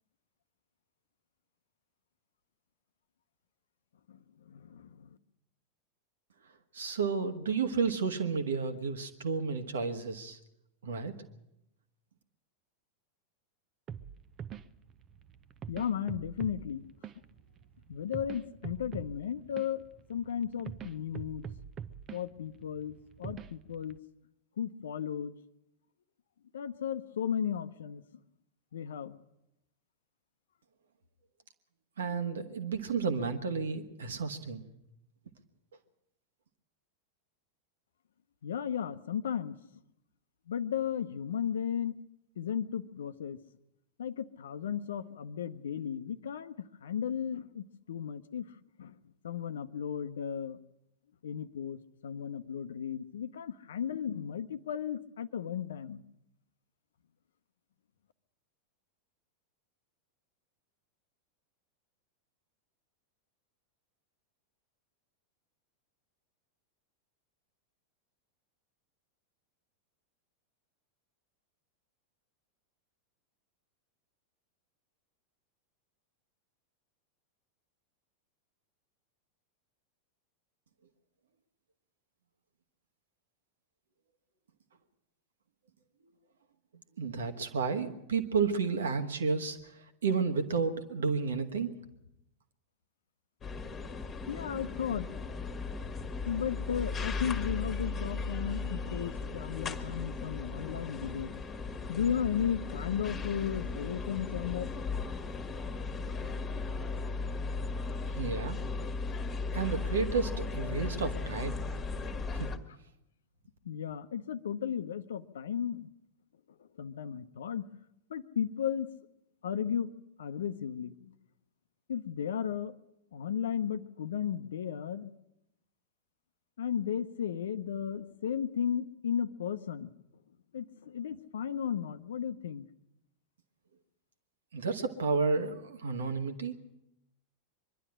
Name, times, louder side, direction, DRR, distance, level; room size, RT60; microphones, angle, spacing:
voice 1, 4.5-5.1 15.7-16.9 17.9-19.8 20.1-21.5 22.1-24.0 24.6-25.4 26.5-28.0 28.7-29.2 38.4-39.6 40.5-42.0 42.4-43.4 44.0-48.5 48.8-49.0 49.2-50.6 51.2-56.0 94.3-95.1 96.2-101.3 101.9-104.7 113.6-115.9 116.6-117.7 118.1-118.9 119.4-119.9 120.2-121.1 121.9-122.7 123.1-125.1 126.6-129.9 130.5-132.7, left 8 dB, 65° left, 12 dB, 0.8 m, -35 dB
voice 2, 6.7-10.4 10.8-11.1 32.0-34.6 87.0-89.6 90.0-91.8 108.1-108.6 109.5-111.7 112.3-112.5 134.5-136.5, right 5 dB, 65° right, 8 dB, 1.6 m, -31 dB
sound 1, 13.9-24.0, right 8 dB, 30° right, 0.8 m, -46 dB
sound 2, 93.4-112.6, left 4 dB, 20° left, 1.7 m, -36 dB
23.5 x 12.0 x 9.9 m, 0.85 s
figure-of-eight pair, 90°, 0 cm